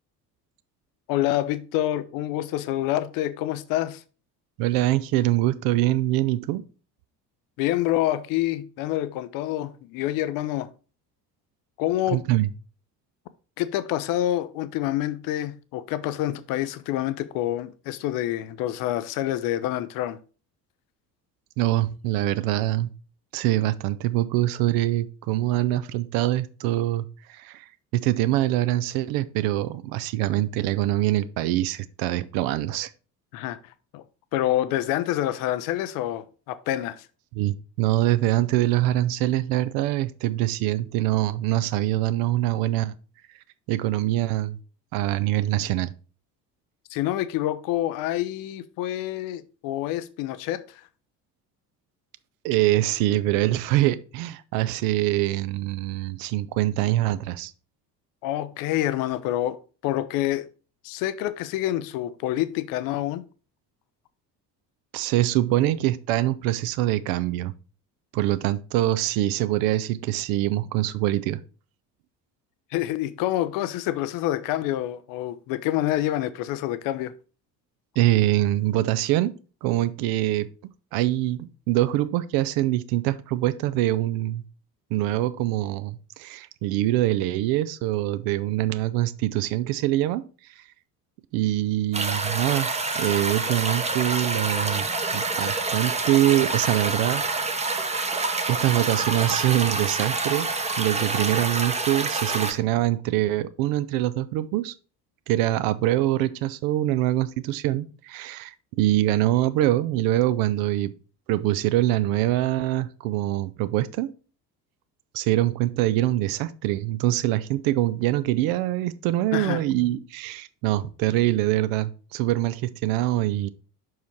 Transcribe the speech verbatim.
Hola Víctor, un gusto saludarte, ¿cómo estás? Hola Ángel, un gusto, bien, bien, ¿y tú? Bien, bro, aquí dándole con todo. Y oye, hermano, ¿cómo, Cuéntame. qué te ha pasado últimamente o qué ha pasado en tu país últimamente con esto de los aranceles de Donald Trump? No, la verdad, sé bastante poco sobre cómo han afrontado esto, este tema de los aranceles, pero básicamente la economía en el país está desplomándose. Ajá. ¿Pero desde antes de los aranceles o apenas? Y no desde antes de los aranceles, la verdad, este presidente no, no ha sabido darnos una buena economía a nivel nacional. Si no me equivoco, ahí fue o es Pinochet. Eh, sí, pero él fue hace mm, cincuenta años atrás. Ok, hermano, pero por lo que sé, creo que siguen su política, ¿no? Aún. Se supone que está en un proceso de cambio, por lo tanto, sí se podría decir que seguimos con su política. ¿Y cómo, cómo es ese proceso de cambio o de qué manera llevan el proceso de cambio? En votación, como que hay dos grupos que hacen distintas propuestas de un nuevo como libro de leyes o de una nueva constitución que se le llama. Y nada, eh, últimamente la, bastante, o sea, la verdad, estas votaciones han sido un desastre, lo que primeramente se seleccionaba entre uno entre los dos grupos, que era apruebo o rechazo una nueva constitución, y ganó apruebo, y luego cuando y propusieron la nueva como propuesta, se dieron cuenta de que era un desastre, entonces la gente como que ya no quería esto nuevo y no, terrible, de verdad, súper mal gestionado y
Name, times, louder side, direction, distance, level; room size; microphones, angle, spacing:
voice 1, 1.1-4.0 7.6-10.7 11.8-12.2 13.6-20.2 33.3-34.0 34.3-37.1 46.9-50.8 58.2-60.5 60.8-63.2 72.7-77.1 119.3-119.6, left 13 dB, 45° left, 0.5 m, -27 dB
voice 2, 4.6-6.6 12.1-12.5 21.6-22.9 23.3-27.7 27.9-32.9 37.4-42.9 43.7-44.6 44.9-45.9 52.4-57.5 64.9-67.5 68.1-71.4 78.0-79.3 79.6-80.5 80.9-84.4 84.9-90.2 90.6-90.7 91.3-92.7 93.0-97.2 98.5-100.5 100.8-104.7 105.3-110.9 111.3-114.1 115.1-123.5, right 15 dB, 45° right, 0.5 m, -24 dB
sound 1, 91.9-102.5, right 3 dB, 15° right, 0.9 m, -27 dB
5.7 x 4.7 x 4.5 m
figure-of-eight pair, 55°, 49 cm